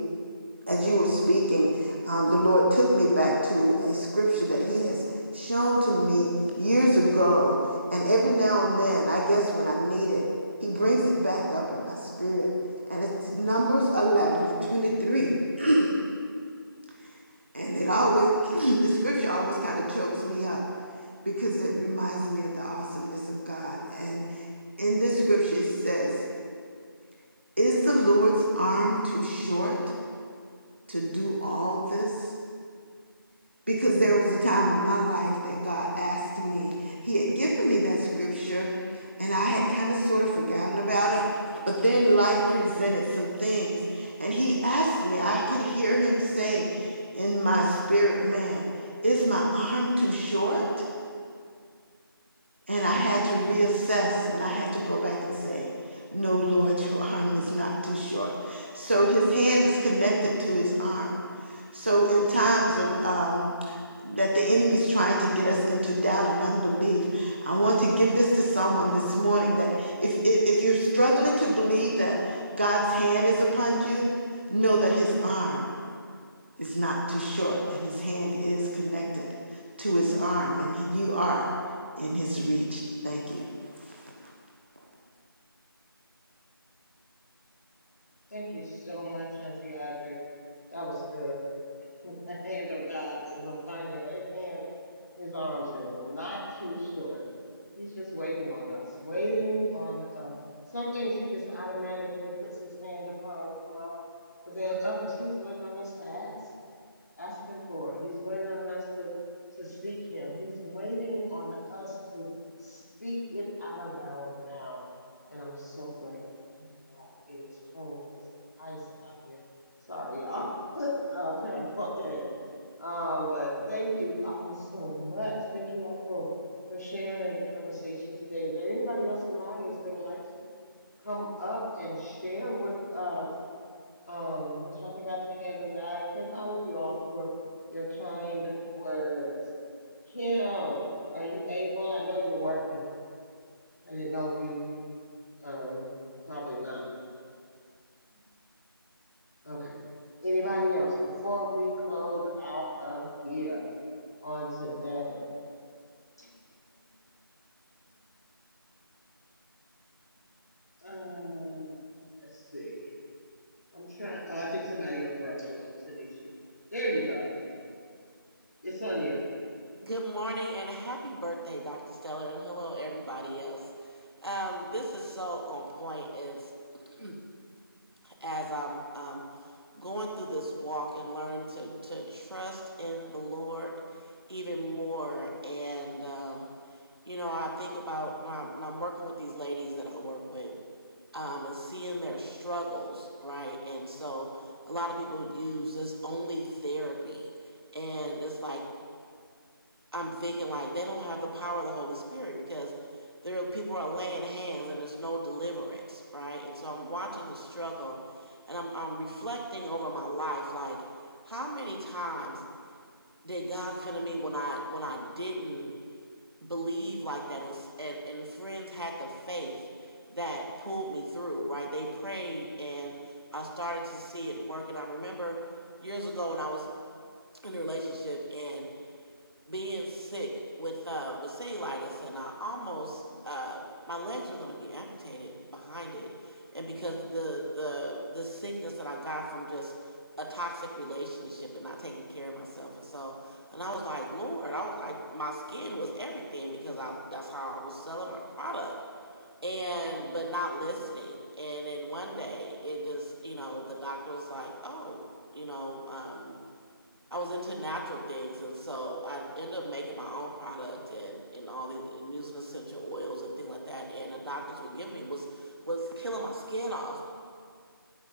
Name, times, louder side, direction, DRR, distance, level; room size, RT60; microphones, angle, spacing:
voice 1, 0.7-5.0 5.3-7.6 7.9-10.2 10.6-12.5 12.9-15.9 17.5-20.6 21.3-24.4 24.8-26.2 27.6-29.8 30.9-32.3 33.7-41.3 41.6-48.7 49.0-50.7 52.7-74.1 74.5-75.7 76.6-79.3 79.8-81.5 82.0-83.4, right 1 dB, 30° right, -2 dB, 1.2 m, -25 dB
voice 2, 88.3-90.2 90.7-91.4 92.0-94.6 95.2-97.2 97.8-100.3 100.7-102.3 102.6-104.0 104.5-106.4 107.2-109.1 109.6-112.3 112.6-114.8 115.3-118.0 118.6-119.4 119.9-122.3 122.8-126.3 126.7-130.4 131.0-133.3 134.1-137.3 137.7-139.4 140.1-142.8 143.8-144.6 145.4-145.9 146.3-146.8 149.4-149.7 150.2-153.7 154.2-155.3 156.2-156.3 160.8-161.8 162.2-162.9 163.7-166.3 166.7-167.3 168.6-169.2, equal, 45° left, -6 dB, 2.8 m, -34 dB
voice 3, 169.8-173.9 174.2-176.5 176.9-177.2 178.0-179.2 179.8-183.7 184.3-186.5 187.1-190.6 191.1-194.3 194.7-197.3 197.7-198.6 199.9-202.7 203.2-210.8 211.2-212.4 213.2-215.7 216.4-219.6 220.1-225.4 225.8-226.7 227.4-228.7 229.5-239.7 240.2-248.8 249.4-255.0 255.3-256.4 257.1-267.0, right 1 dB, 80° right, 0 dB, 2.4 m, -36 dB
18.5 x 8.9 x 5.6 m, 2.1 s
figure-of-eight pair, 175°, 13 cm